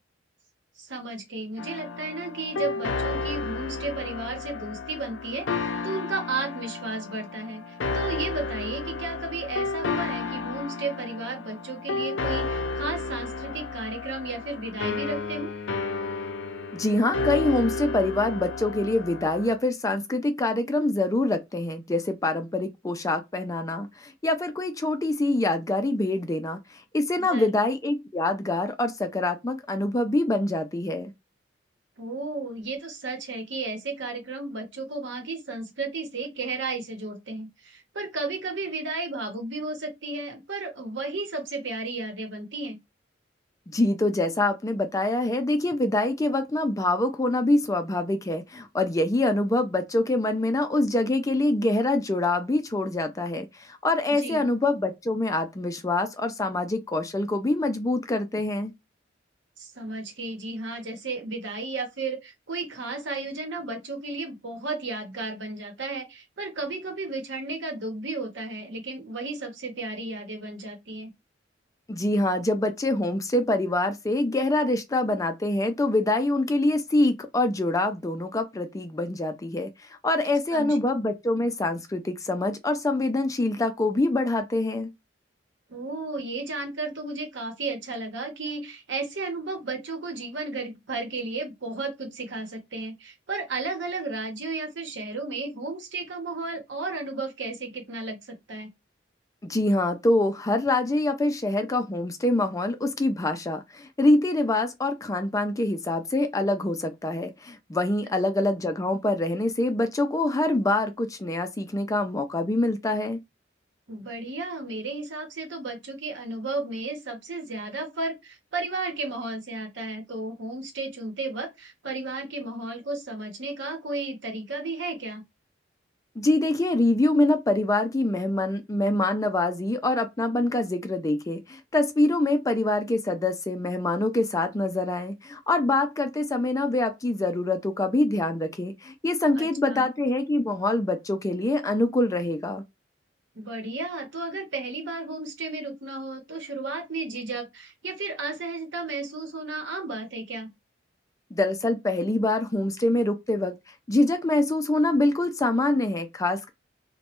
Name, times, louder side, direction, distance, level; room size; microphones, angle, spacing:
voice 1, 0.8-15.5 27.3-27.6 32.0-42.8 54.1-54.5 59.6-71.1 80.5-80.8 85.7-98.7 113.9-125.2 139.3-139.9 143.3-150.5, right 3 dB, 70° right, 1.0 m, -33 dB
sound 1, 1.6-19.5, left 3 dB, 75° left, 0.5 m, -32 dB
voice 2, 16.7-31.1 43.7-58.7 71.9-79.7 80.0-84.9 99.5-113.2 126.2-142.6 151.3-153.6 153.9-156.5, left 2 dB, 20° left, 0.4 m, -25 dB
3.0 x 2.2 x 2.9 m
head